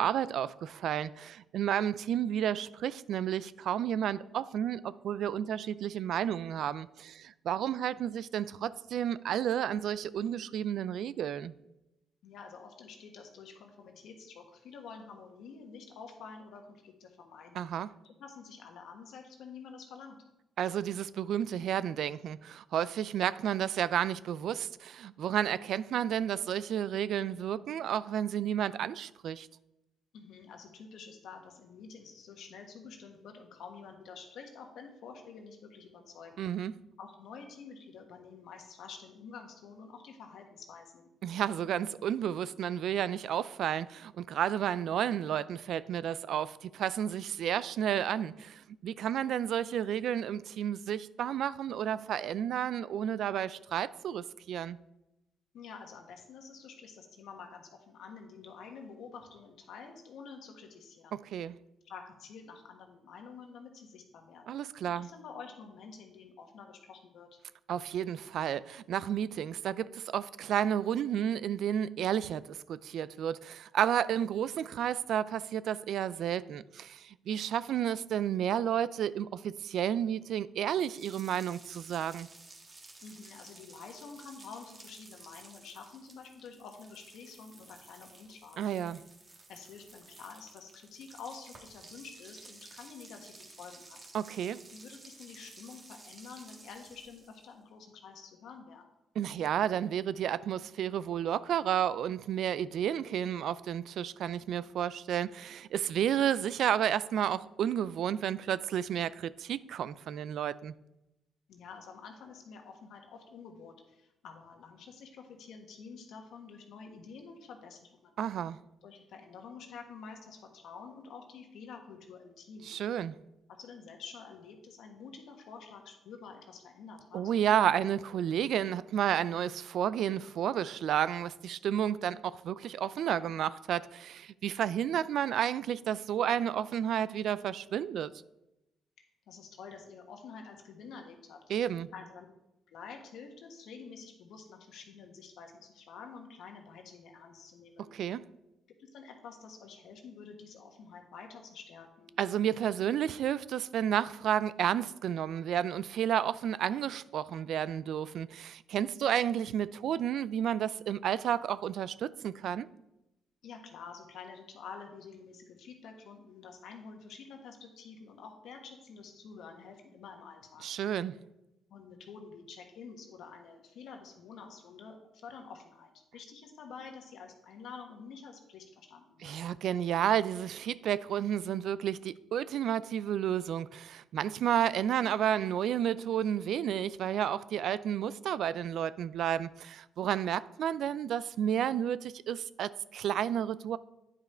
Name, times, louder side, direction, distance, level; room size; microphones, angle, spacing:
voice 1, 0.0-11.5 17.6-17.9 20.6-29.5 36.4-36.7 41.2-54.8 61.1-61.6 64.5-65.1 67.7-82.3 88.6-89.0 94.1-94.6 99.2-110.7 118.2-118.6 122.6-123.2 127.1-138.1 141.5-141.9 147.9-148.2 152.2-162.7 170.6-171.2 179.2-193.8, right 10 dB, 70° right, 0.3 m, -31 dB
voice 2, 12.2-17.6 18.0-20.2 30.1-36.4 37.0-41.1 55.5-61.2 61.8-64.6 64.9-67.4 83.0-88.6 89.5-94.0 94.7-98.8 111.5-118.1 118.8-122.7 123.6-127.2 139.3-141.4 141.9-142.3 142.7-147.9 148.8-152.2 163.4-170.6 171.7-179.3, left 5 dB, 80° left, 1.4 m, -49 dB
sound 1, 80.7-97.5, right 3 dB, 35° right, 1.6 m, -54 dB
9.4 x 5.5 x 4.4 m
cardioid pair, 90°, 0 cm